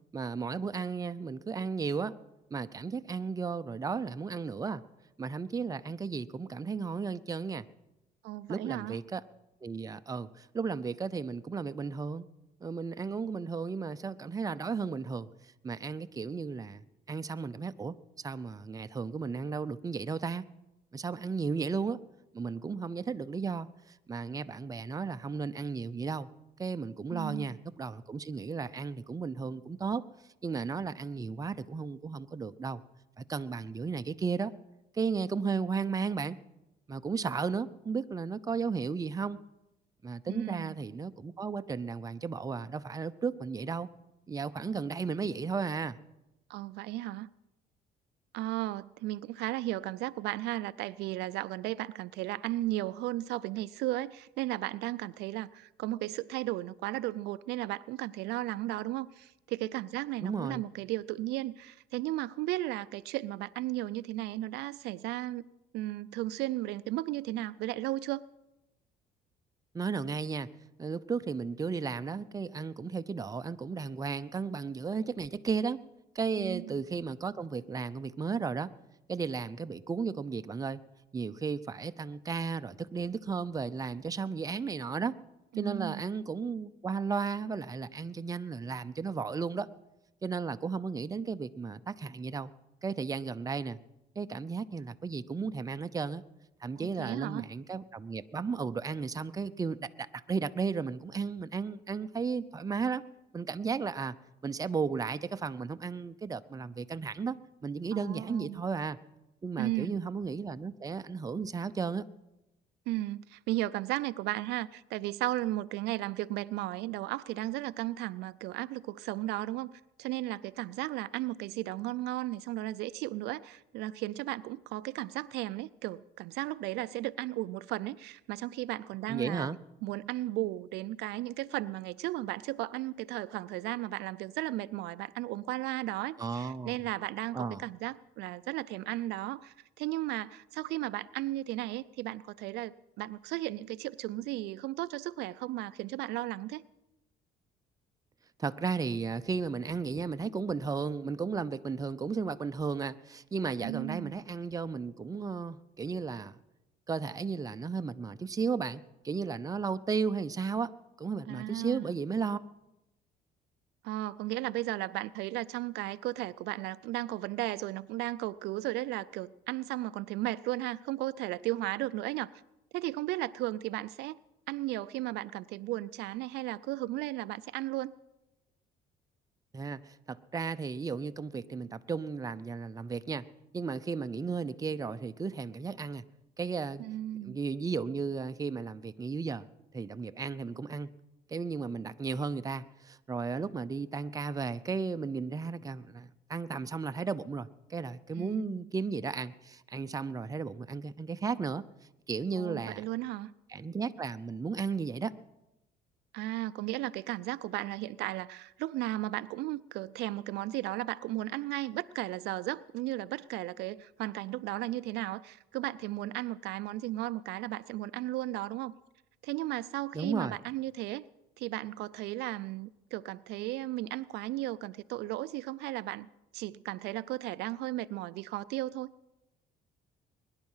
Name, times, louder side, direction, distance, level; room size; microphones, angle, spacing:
voice 1, 0.1-2.1 2.5-4.8 5.2-7.7 8.5-9.2 9.6-12.3 12.6-15.3 15.6-17.9 18.2-20.4 20.9-22.0 22.3-26.3 26.6-30.0 30.4-32.8 33.2-34.5 34.9-36.4 36.9-39.4 40.0-43.9 44.3-46.0 60.2-60.6 69.7-70.5 70.8-75.8 76.1-78.7 79.1-80.8 81.1-85.1 85.5-89.7 90.2-92.5 92.8-93.8 94.2-96.2 96.6-103.0 103.3-104.2 104.4-107.4 107.6-109.0 109.4-112.0 129.1-129.6 136.2-136.8 137.3-137.6 148.4-156.4 156.9-160.7 161.0-162.4 179.5-183.2 183.5-186.0 186.4-186.8 187.2-189.5 189.7-190.9 191.3-201.6 202.1-202.8 203.5-205.1 219.9-220.4, right 5 dB, 20° right, 0.6 m, -34 dB
voice 2, 8.2-9.0 27.1-27.6 40.3-40.8 46.5-47.3 48.3-65.4 65.7-68.2 76.4-76.7 85.5-86.0 96.8-97.4 107.9-108.6 109.6-110.0 112.9-129.5 129.8-146.6 153.6-154.2 161.3-162.0 163.8-172.3 172.7-174.2 174.5-177.9 186.8-187.4 198.2-198.7 202.4-203.3 206.1-218.7 219.2-221.0 221.4-226.1 226.3-228.9, right 17 dB, 85° right, 0.4 m, -35 dB
21.5 x 10.5 x 5.6 m
cardioid pair, 110°, 17 cm